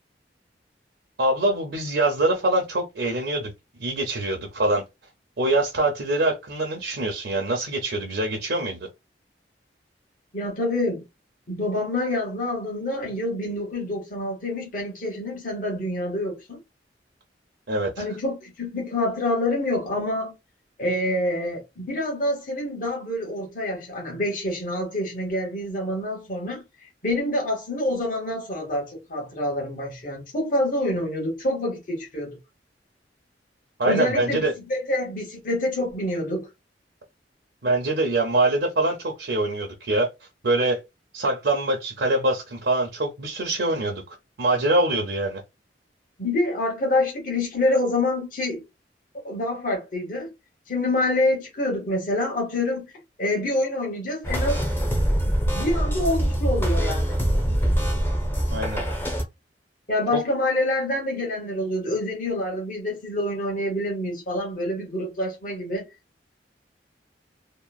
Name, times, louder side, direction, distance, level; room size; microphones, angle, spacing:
voice 1, 1.2-3.5 3.8-4.8 5.4-8.9 17.7-18.1 33.8-34.5 37.6-40.1 40.4-40.8 41.1-44.0 44.4-45.4 58.5-58.8 60.1-60.2, right 2 dB, 75° right, 0.7 m, -24 dB
voice 2, 10.3-11.0 11.5-16.6 18.0-20.3 20.8-26.6 27.0-32.3 33.8-36.5 46.2-48.6 49.1-50.3 50.7-52.8 53.2-54.6 55.2-57.2 59.9-65.9, left 1 dB, 50° left, 1.1 m, -27 dB
sound 1, 54.2-59.2, equal, 10° left, 0.6 m, -24 dB
2.9 x 2.1 x 2.3 m
head